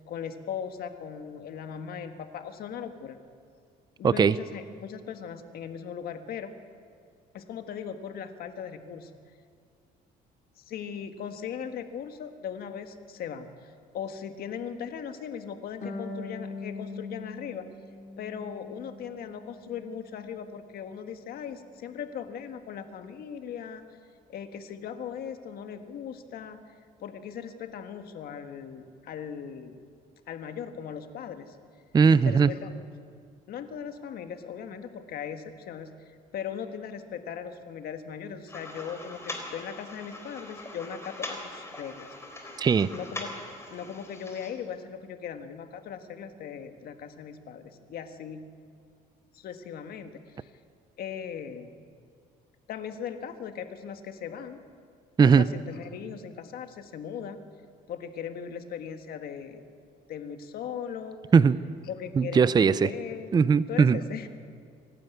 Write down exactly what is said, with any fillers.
con la esposa, con la mamá y el papá, o sea, una locura. Ok, Viven muchas, gen- muchas personas en el mismo lugar, pero es como te digo, por la falta de recursos. Si consiguen el recurso, de una vez se van. O si tienen un terreno así mismo, pueden que construyan, que construyan arriba. Pero uno tiende a no construir mucho arriba porque uno dice, ay, siempre hay problemas con la familia, eh, que si yo hago esto no le gusta, porque aquí se respeta mucho al, al, al mayor, como a los padres. Se ujú, respeta mucho. No en todas las familias, obviamente, porque hay excepciones, pero uno tiende a respetar a los familiares mayores. O sea, yo como que si estoy en la casa de mis padres, yo me acato a sus reglas. No sí, como, no como que yo voy a ir y voy a hacer lo que yo quiera, no, yo me acato las reglas de la casa de mis padres. Y así sucesivamente. Eh, También se da el caso de que hay personas que se van, o sea, sin ujú, tener hijos, sin casarse, se mudan porque quieren vivir la experiencia de, de vivir solo, ujú. porque Yo quieren soy ese. aprender. Ujú, Tú eres ujú. ese.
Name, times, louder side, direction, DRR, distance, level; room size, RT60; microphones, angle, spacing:
voice 1, 0.1-3.2 4.0-6.5 7.3-9.1 10.6-17.6 18.2-23.8 24.3-26.6 27.0-29.8 30.3-31.6 32.2-32.9 33.5-42.1 42.9-43.3 43.7-48.6 49.3-50.5 51.0-51.8 52.7-54.6 55.2-57.4 57.9-59.6 60.1-61.2 61.9-63.4 63.7-64.3, left 7 dB, 65° left, 7 dB, 1.6 m, -38 dB
voice 2, 4.0-4.3 31.9-32.5 42.6-42.9 55.2-55.4 61.3-61.6 62.2-62.9 63.3-64.0, right 5 dB, 25° right, 16 dB, 0.5 m, -19 dB
Harp, 15.8-19.2 19.5-20.6, left 3 dB, 45° left, 2.7 m, -41 dB
sound 1, 38.5-44.5, left 2 dB, 15° left, 3.7 m, -41 dB
25.0 x 12.0 x 9.3 m, 2.2 s
cardioid pair, 110°, 17 cm